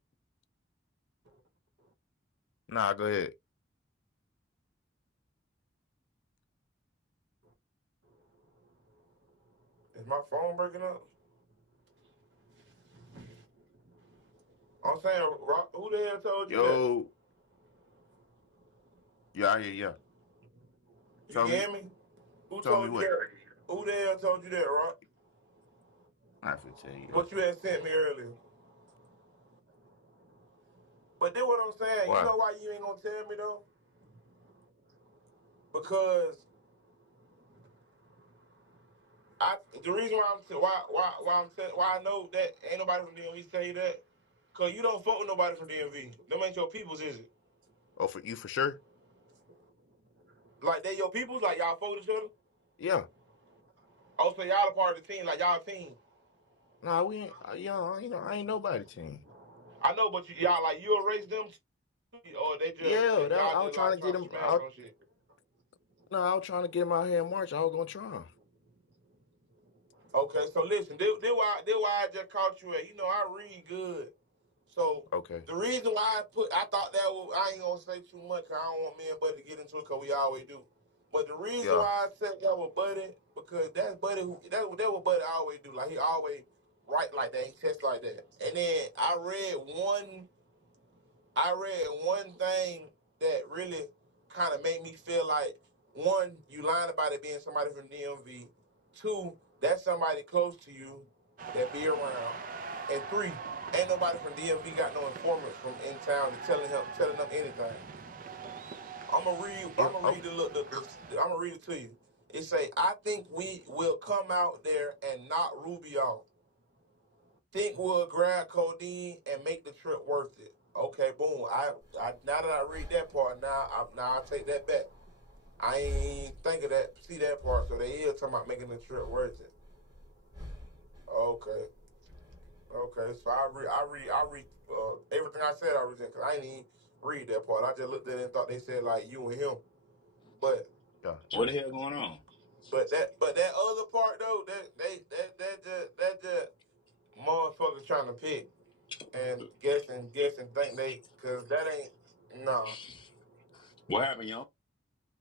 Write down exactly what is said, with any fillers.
哪个诶？Is my phone breaking up? I'm saying, who the hell told you Yo. that? Yeah, yeah, yeah. You tell hear me? me? Who tell told me you what? that? Who the hell told you that, Rock? I can tell you. What you had sent me earlier. But then what I'm saying, why? You know why you ain't gonna tell me though? Because I the reason why I'm t- why why why I'm t- why I know that ain't nobody from D M V say that, cause you don't fuck with nobody from D M V. Them ain't your peoples, is it? Oh, for you for sure. Like they your peoples, like y'all fuck with each other. Yeah. Oh, so y'all a part of the team, like y'all team. Nah, we ain't. Uh, yo, you know, I ain't nobody team. I know, but you, y'all like you erase them, or they just yeah. That, y'all I was just, trying like, to get them. I was, shit. No, I was trying to get him out here in March. I was gonna try him. Okay, so listen, this why this why I just caught you at. You know, I read good. So okay. The reason why I put I thought that was, I ain't gonna say too much cause I don't want me and Buddy to get into it cause we always do. But the reason yeah. why I said that with Buddy, because that's Buddy who that, that what Buddy always do. Like he always write like that, he tests like that. And then I read one I read one thing that really kind of made me feel like, one, you lying about it being somebody from D M V. Two, that's somebody close to you that be around. And three, ain't nobody from D M V got no informants from in town to telling him telling them anything. I'm gonna read. I'm gonna read the look. The, the, I'm gonna read it to you. It say, I think we will come out there and knock Ruby off. Think we'll grab codeine and make the trip worth it. Okay, boom. I, I now that I read that part, now I now I take that back. I ain't think of that, see that part. So they is talking about making the trip worth it. Okay, okay. So I read, I read, I read uh, everything I said. I read because I ain't even read that part. I just looked at it and thought they said like you and him. But yeah, what the hell going on? But that, but that other part though, that they, that that just that just motherfuckers trying to pick. And guess and guess and think they, cause that ain't no. What happened, yo?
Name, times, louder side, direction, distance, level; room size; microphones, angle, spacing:
voice 1, 2.7-3.3 16.5-17.0 19.3-20.0 21.3-21.6 22.6-23.1 26.4-27.2 32.1-32.3 48.0-48.8 52.8-53.1 56.8-59.2 62.8-64.6 66.1-68.3 75.1-75.4 81.6-81.9 109.8-110.1 141.0-141.4, left 7 dB, 90° left, 0.4 m, -30 dB
voice 2, 9.9-11.0 13.1-13.3 14.8-16.8 21.3-21.9 22.5-23.3 23.7-24.9 27.1-28.3 31.2-33.6 35.8-36.3 39.4-44.0 44.5-47.3 50.6-52.3 54.2-55.9 59.8-61.5 62.2-64.9 70.1-74.1 74.8-75.0 75.5-80.6 81.1-83.1 83.5-86.4 86.9-90.2 91.4-92.9 93.2-93.9 94.3-95.5 95.9-98.5 99.0-99.3 99.6-101.0 101.5-102.3 102.9-103.4 103.7-107.8 109.1-111.9 112.3-116.2 117.5-119.6 119.8-120.5 120.7-124.9 125.6-129.3 131.1-131.7 132.7-134.4 134.7-136.6 137.0-139.6 140.4-140.6 142.7-146.5 147.2-148.4 149.1-151.0 151.2-151.9 152.3-152.7, right 2 dB, 75° right, 1.3 m, -31 dB
sound 1, 101.4-111.2, right 5 dB, 45° right, 0.5 m, -43 dB
sound 2, 121.8-134.9, left 1 dB, 20° right, 1.2 m, -44 dB
voice 3, 141.3-142.2 142.6-142.7 148.9-149.1 152.7-153.0 153.5-154.4, left 2 dB, 25° left, 0.6 m, -34 dB
3.1 x 2.4 x 3.0 m
head